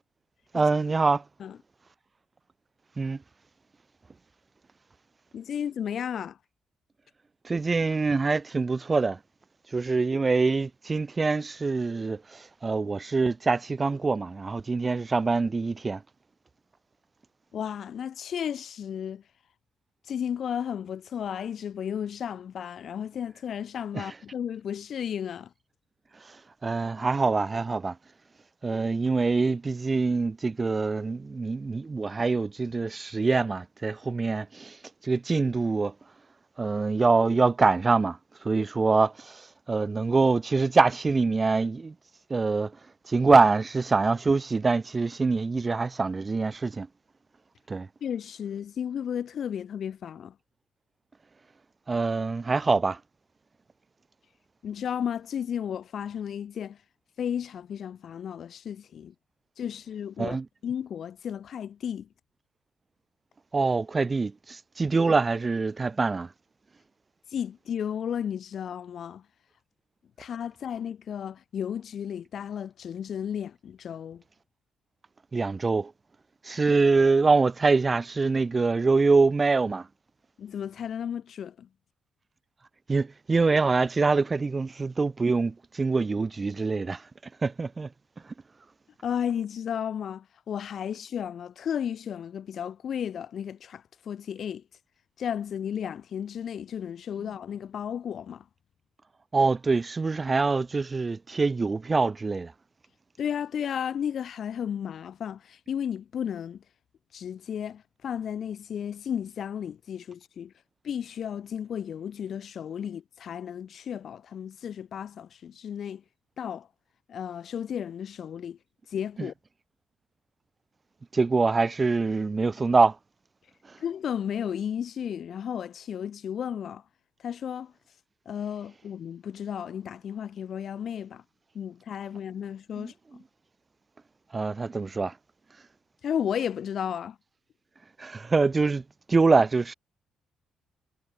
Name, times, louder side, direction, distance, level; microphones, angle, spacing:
voice 1, 0.5-1.2 3.0-3.2 7.4-9.2 9.7-16.0 23.9-24.1 26.6-27.9 28.6-34.8 35.0-35.9 36.6-41.9 42.3-42.7 43.1-46.9 47.7-47.9 51.9-53.0 60.2-60.5 63.5-66.3 75.3-75.9 76.4-79.9 82.9-87.0 87.4-87.9 99.3-102.5 119.2-119.3 121.1-123.0 132.8-132.9 134.3-135.1 138.0-138.8 139.1-139.7, right 4 dB, 30° right, 6.1 m, -24 dB
voice 2, 5.3-6.4 17.5-19.2 20.0-25.5 48.0-50.3 54.6-56.8 57.2-59.1 59.6-60.4 60.6-62.1 67.3-69.2 70.2-74.2 80.4-81.7 89.0-94.6 95.2-98.4 103.2-106.6 107.1-110.5 110.8-116.0 116.4-116.7 117.1-118.6 118.9-119.3 123.8-126.8 127.2-127.7 128.3-131.2 131.5-132.9 136.0-137.2, left 8 dB, 60° left, 4.4 m, -33 dB
cardioid pair, 90°, 0 cm